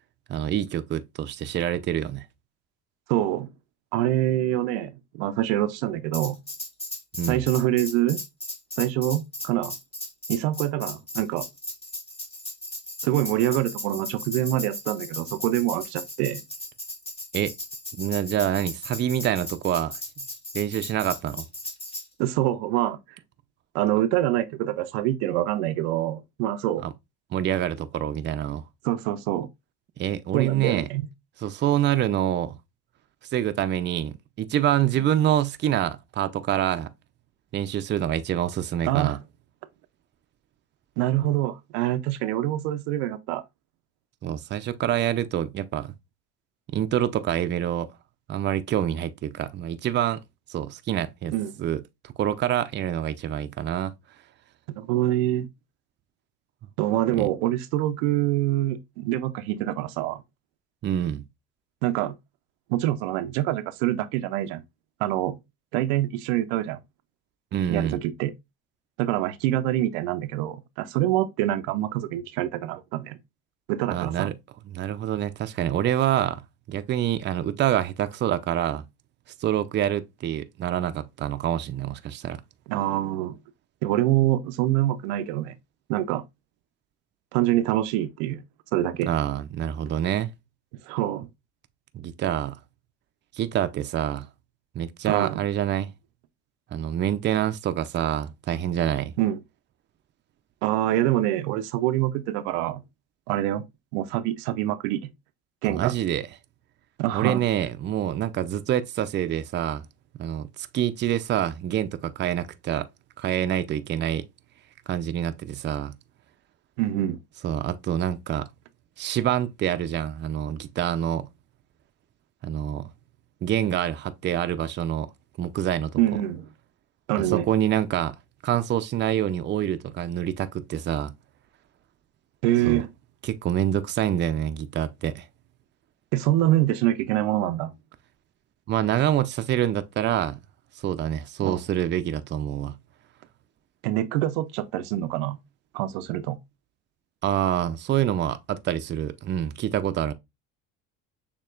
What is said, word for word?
あの、いい曲として知られてるよね。そう。あれをね、まあ最初やろうとしたんだけど、うん。最初のフレーズ最初かな？ に、さんこやったかななんか、すごい盛り上がるところの直前までやったんだけど、そこでもう飽きちゃって、え、なじゃあ何サビみたいなとこは練習しなかったの？そう、まあ、あの、歌がない曲だからサビっていうのかわかんないけど、まあそあ、盛り上がるところみたいなの。う。そうそうそう。え、俺そうなんだよね、ね。そう、そうなるのを防ぐために、一番自分の好きなパートから練習するのが一番おすすめかな。あ、なるほど。あー、確かに俺もそれすればよかった。そう、最初からやると、やっぱ、イントロとか A メロ、あんまり興味ないっていうか、まあ一番、そう、好きなやうん。つ、ところからやるのが一番いいかな。なるほどね。そうまあでえ、も、俺ストロークでばっか弾いてたからさ、うん、なんか、もちろんその何、ジャカジャカするだけじゃないじゃん。あの、大体一緒に歌うじゃん。うん、やるときって。だからまあ弾き語りみたいなんだけど、だからそれもあってなんかあんま家族に聞かれたくなかったんだよね。歌だかあ、らさ。なる、なるほどね。確かに俺は逆にあの歌が下手くそだからストロークやるっていうならなかったのかもしれない。もしかしたら。ああ、で俺もそんな上手くないけどね。なんか、単純に楽しいっていう、それだけ。ああ、なるほどね。そギター。ギターってさ、めっちう。ゃあれじゃないあの、メンテナンスとかさ、大変じゃない？うん。ああ、いやでもね、俺サボりまくってたから、あれだよ。もうサビ、サビまくり。弦マが。ジで。あは。俺ね、もうなんかずっとやってたせいでさ、あの、月一でさ、弦とか変えなくて、変えないといけない感じになっててさ、うんうん。そう、あとなんか、指板ってあるじゃん。あの、ギターの、あの、弦がある、貼ってある場所の木材のとうんうこ。ん。あるね。そこになんか、乾燥しないようにオイルとか塗りたくってさ、へえ。そう、結構めんどくさいんだよね、ギターって。え、そんなメンテしなきゃいけないものなんだ。まあ、長持ちさせるんだったら、そうだね、そうすうん。るべきだと思うわ。え、ネックが反っちゃったりするのかな？乾燥すると。ああ、そういうのもあったりする。うん、聞いたことある。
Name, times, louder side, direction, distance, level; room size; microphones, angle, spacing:
voice 1, 0.3-2.2 7.2-7.4 17.3-17.5 18.0-20.0 20.5-21.4 26.8-26.9 27.3-28.6 30.0-30.9 31.4-32.6 33.3-36.9 37.5-39.2 44.2-45.9 46.7-47.9 48.3-50.2 50.5-51.3 51.6-53.9 57.2-57.3 60.8-61.2 67.5-68.0 73.9-74.3 74.7-76.4 76.7-78.9 79.4-82.4 89.1-90.3 91.9-92.6 93.3-94.3 94.8-95.9 96.7-99.1 105.7-106.2 107.1-109.8 110.2-112.9 113.2-114.3 114.9-116.0 117.4-118.5 119.0-121.3 122.4-122.9 123.4-125.1 125.4-126.0 127.3-128.1 128.4-131.1 132.6-132.8 133.2-135.3 138.7-140.4 140.8-142.8 147.2-150.1, right 11 dB, 35° right, 0.5 m, -26 dB
voice 2, 3.1-3.5 3.9-6.4 7.3-8.2 8.8-9.7 10.3-11.4 13.0-16.4 22.2-23.0 23.7-26.8 28.8-29.5 30.3-31.1 35.0-35.1 38.8-39.2 41.0-43.4 51.3-51.5 54.7-55.5 56.8-60.2 61.8-62.1 62.7-64.6 65.0-65.4 65.7-66.8 67.7-68.3 69.0-73.2 73.7-74.3 82.7-83.4 83.8-85.6 85.9-86.2 87.3-88.4 88.7-89.1 90.9-91.3 95.1-95.4 99.2-99.4 100.6-102.8 103.3-103.7 103.9-105.1 105.6-105.9 107.0-107.4 116.8-117.2 126.0-126.5 127.1-127.5 132.4-132.9 136.1-137.7 141.4-141.6 143.8-145.4 145.7-146.4, right 14 dB, 80° right, 0.6 m, -25 dB
Tambourine, 6.1-22.1, left 1 dB, 20° left, 1.5 m, -36 dB
6.6 x 2.9 x 2.4 m
supercardioid pair, 90°, 31 cm